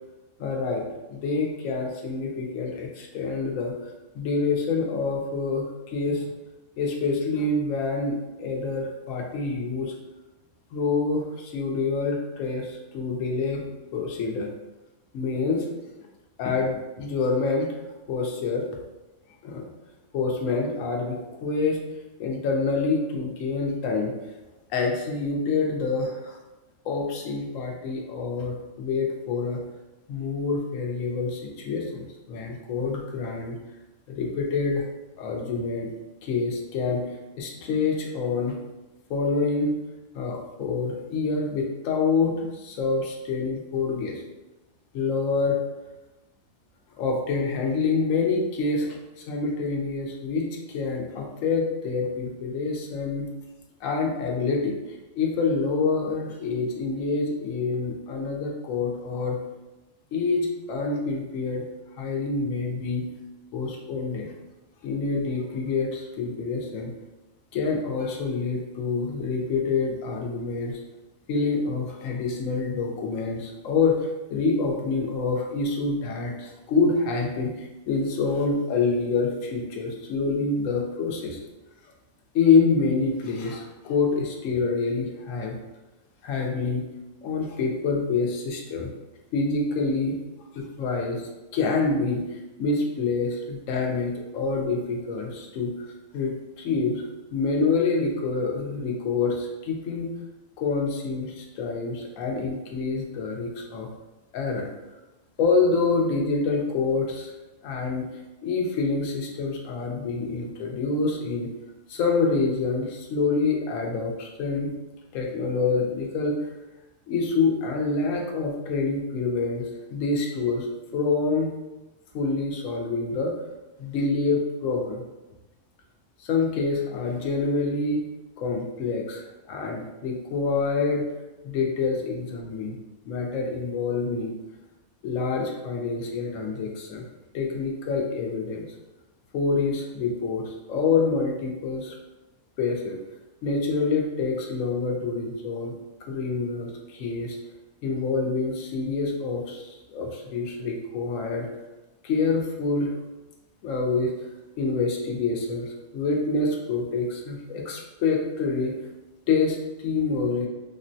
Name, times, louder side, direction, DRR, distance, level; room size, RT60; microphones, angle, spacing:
voice 1, 0.4-3.7 4.1-6.3 6.8-9.9 10.7-13.6 13.9-14.5 15.1-15.7 16.4-17.7 18.1-18.7 19.4-19.7 20.1-21.8 22.2-24.1 24.7-26.4 26.8-29.6 30.1-33.6 34.1-34.8 35.2-35.9 36.2-38.6 39.1-39.8 40.1-44.2 44.9-45.6 47.0-53.3 53.8-59.4 60.1-61.7 62.0-63.1 63.5-64.3 64.8-66.9 67.5-70.8 71.3-81.4 82.3-85.6 86.2-86.9 87.2-88.9 89.3-90.2 90.5-97.0 97.3-100.1 100.6-103.9 104.3-104.7 105.4-107.3 107.6-111.5 111.9-114.7 115.1-116.5 117.1-121.5 122.1-123.4 123.8-125.0 126.2-128.0 128.4-131.1 131.4-132.8 133.1-134.3 135.0-137.0 137.3-138.7 139.3-142.0 142.6-143.0 143.4-145.7 146.1-147.4 147.8-151.5 152.0-153.0 153.6-154.3 154.6-158.7 159.3-160.5, left 4 dB, 75° left, 1 dB, 0.9 m, -27 dB
3.6 x 2.1 x 2.6 m, 1.0 s
omnidirectional pair, 1.4 m